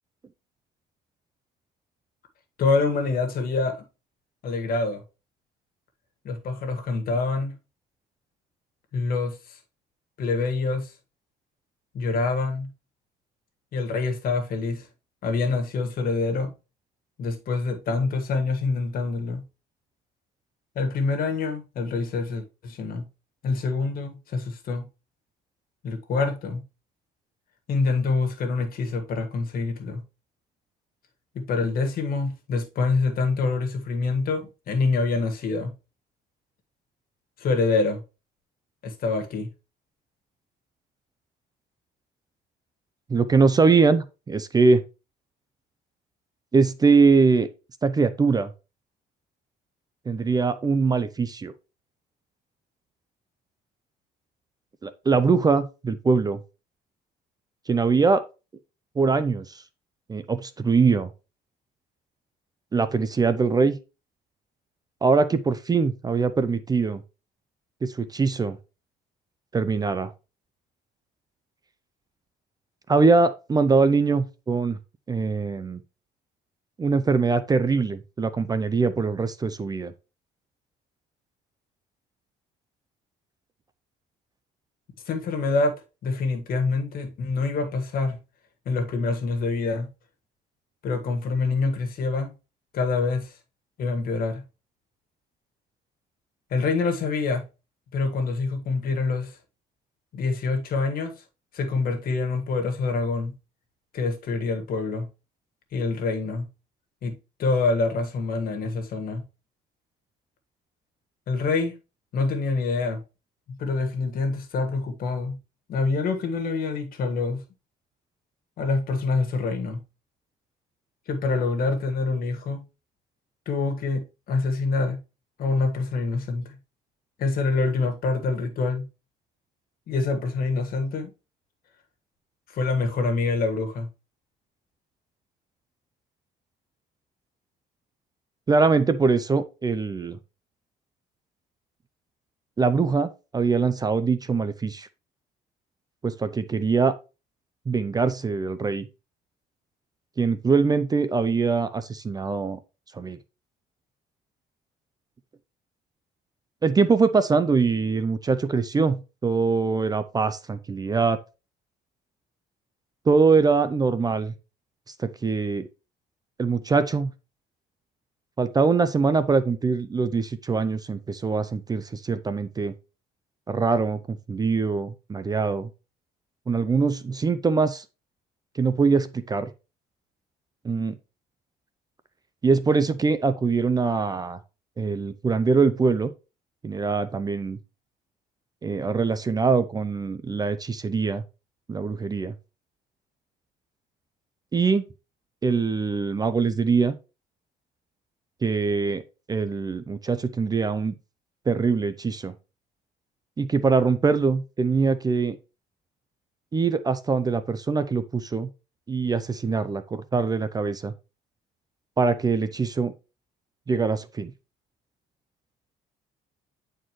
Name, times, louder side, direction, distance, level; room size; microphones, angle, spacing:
voice 1, 2.6-3.8 4.4-5.0 6.2-7.5 8.9-9.6 10.2-10.9 11.9-12.7 13.7-14.9 15.2-16.5 17.2-19.4 20.7-23.0 23.4-24.9 25.8-26.6 27.7-30.0 31.3-35.7 37.4-38.0 38.8-39.5 85.1-88.2 88.6-89.9 90.8-92.3 92.7-93.3 93.8-94.4 96.5-97.4 97.9-99.4 100.1-101.1 101.5-103.3 103.9-105.1 105.7-106.5 107.0-109.2 111.3-111.7 112.1-113.0 113.5-115.4 115.7-117.4 118.6-119.8 121.1-122.6 123.4-125.0 125.4-126.6 127.2-128.9 129.9-131.1 132.5-133.9, left 3 dB, 60° left, 1.7 m, -26 dB
voice 2, 43.1-44.8 46.5-47.5 47.8-48.5 50.1-51.5 54.8-56.4 57.7-58.2 59.0-59.6 60.1-61.1 62.7-63.8 65.0-67.0 67.8-68.6 69.5-70.1 72.9-74.8 75.1-75.8 76.8-79.9 138.5-140.2 142.6-144.9 146.0-146.9 147.7-148.9 150.2-152.6 152.9-153.2 156.6-161.2 163.1-164.3 165.0-165.7 166.4-167.1 168.4-172.7 173.5-175.7 176.5-177.8 178.5-179.5 180.6-181.0 182.4-184.4 184.8-186.1 186.6-187.6 188.6-191.2 191.7-192.3 194.5-194.8 195.4-196.9 198.4-199.0 199.3-200.9 201.5-202.3 203.4-205.4 206.5-208.5 208.9-210.9 212.0-212.9 213.7-214.3, right 4 dB, 25° right, 0.5 m, -23 dB
9.0 x 4.4 x 3.1 m
cardioid pair, 110°, 17 cm